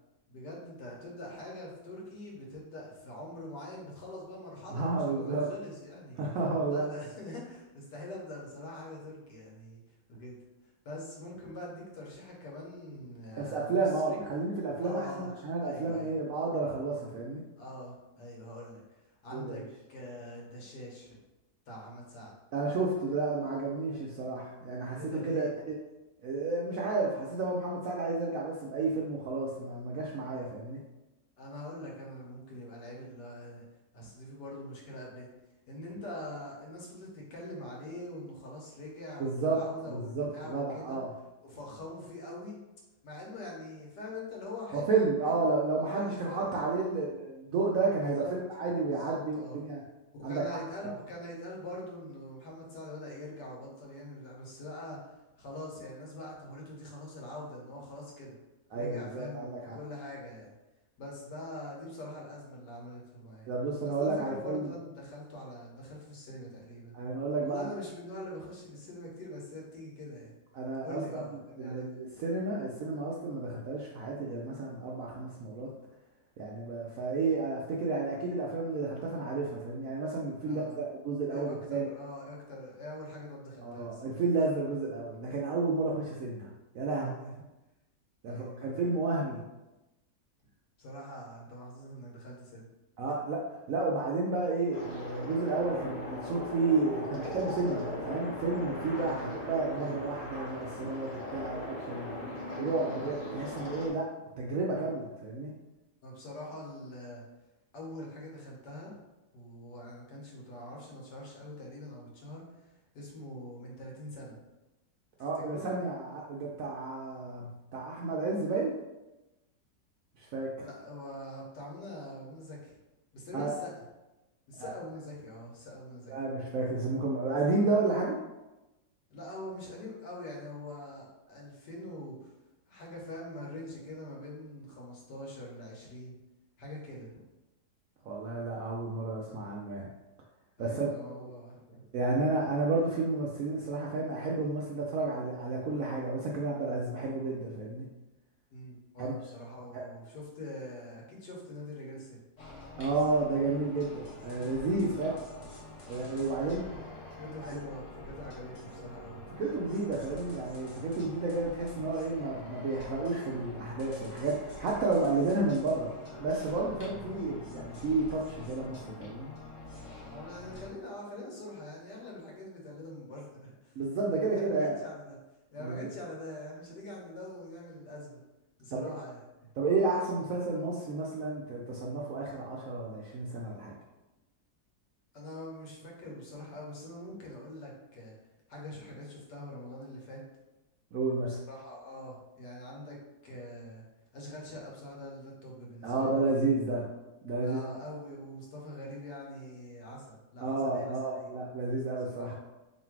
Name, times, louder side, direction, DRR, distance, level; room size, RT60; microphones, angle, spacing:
voice 1, 0.3-6.2 6.7-9.8 10.1-10.4 10.8-14.2 14.8-15.3 15.6-16.1 17.6-19.6 19.9-21.2 21.7-22.3 24.9-25.5 31.4-33.6 33.9-35.3 35.7-41.0 41.4-42.6 43.0-44.9 45.3-45.5 45.8-46.5 48.2-48.3 48.9-49.6 50.2-55.1 55.4-58.3 58.7-60.5 61.0-63.5 63.8-66.9 67.4-70.3 70.8-72.2 80.5-80.8 81.3-84.2 86.9-87.3 88.3-88.6 90.8-92.7 98.9-99.3 99.8-100.2 106.0-107.2 107.7-108.9 109.3-112.4 112.9-114.4 115.5-115.6 120.6-122.8 123.1-123.8 124.5-126.1 129.1-132.3 132.7-136.2 136.6-137.2 140.6-141.9 148.5-152.2 154.8-155.5 156.4-156.8 157.2-159.2 170.1-173.8 174.3-175.2 175.5-178.2 178.6-179.2 185.1-188.1 188.5-190.2 191.3-193.0 193.2-193.8 194.1-196.1 197.4-201.3 202.1-202.3, left 1 dB, 75° left, -2 dB, 1.5 m, -44 dB
voice 2, 4.7-5.5 6.2-6.9 13.4-17.4 19.3-19.6 22.5-25.8 26.2-30.8 39.2-41.1 44.7-49.8 50.2-50.9 58.7-59.8 63.5-64.7 66.9-67.7 70.5-75.7 76.4-81.9 83.6-86.5 86.7-87.1 88.2-89.4 93.0-93.4 93.7-102.2 102.6-104.1 104.4-105.5 115.2-118.8 120.2-120.5 123.3-123.5 124.6-124.7 126.1-128.2 138.0-139.9 140.6-140.9 141.9-147.9 149.0-149.1 149.7-149.8 152.8-155.1 155.9-156.7 157.5-157.6 159.3-165.9 166.2-169.3 173.8-174.8 175.6-175.9 178.7-178.9 179.6-183.7 190.9-191.4 195.8-196.9 197.2-197.6 200.4-202.3, right 3 dB, 70° right, -2 dB, 0.8 m, -31 dB
sound 1, 94.7-103.9, left 1 dB, 35° left, 0.6 m, -39 dB
sound 2, 152.4-170.7, left 2 dB, 55° left, 1.0 m, -46 dB
3.2 x 2.5 x 4.4 m, 1.0 s
omnidirectional pair, 1.9 m